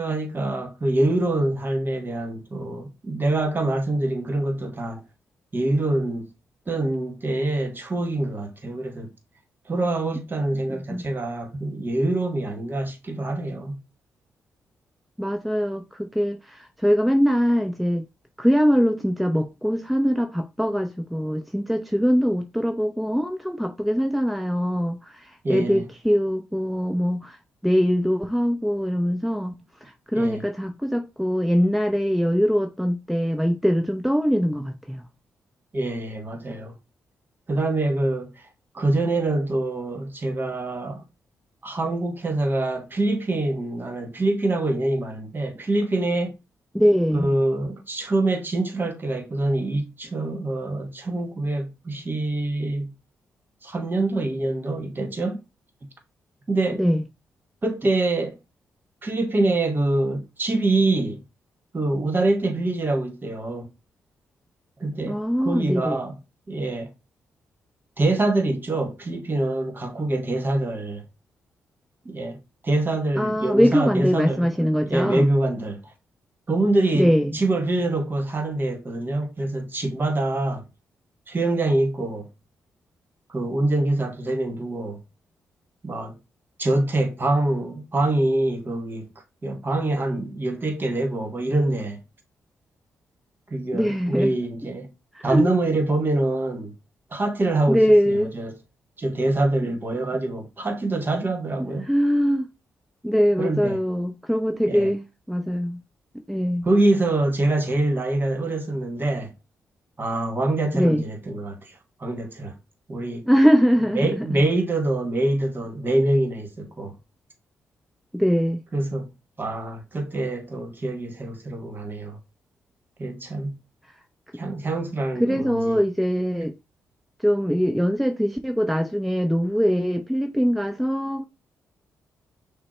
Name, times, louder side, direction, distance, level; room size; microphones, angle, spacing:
voice 1, 0.0-5.0 5.5-6.3 6.7-9.1 9.7-13.8 25.4-25.8 30.1-30.4 35.7-36.7 37.5-38.3 38.7-41.0 41.6-46.3 47.1-52.9 53.6-55.4 56.5-56.8 57.6-58.3 59.0-61.2 61.7-63.7 64.8-66.2 66.5-66.9 68.0-71.0 72.0-72.4 72.6-74.5 74.9-75.8 76.5-80.6 81.3-82.3 83.3-85.0 85.8-86.2 86.6-89.1 89.4-92.0 93.5-94.9 95.2-96.7 97.1-98.6 99.0-101.9 103.4-103.8 104.7-104.9 106.6-109.3 110.0-111.7 112.0-112.6 112.9-113.3 114.0-116.9 118.7-119.1 119.4-122.2 123.0-123.6 124.3-125.8, right 2 dB, 35° right, 1.2 m, -25 dB
voice 2, 10.7-11.0 15.2-18.0 18.4-27.4 27.6-29.5 30.1-35.0 46.7-47.4 56.8-57.0 65.0-66.0 73.2-75.3 76.9-77.3 93.7-94.3 95.1-95.4 97.7-98.4 99.6-99.7 101.9-102.5 103.0-105.8 106.3-106.6 110.7-111.0 113.3-114.2 118.1-118.6 125.2-126.5 127.2-131.2, equal, ahead, 0.6 m, -22 dB
6.0 x 2.1 x 4.3 m
supercardioid pair, 55°, 6 cm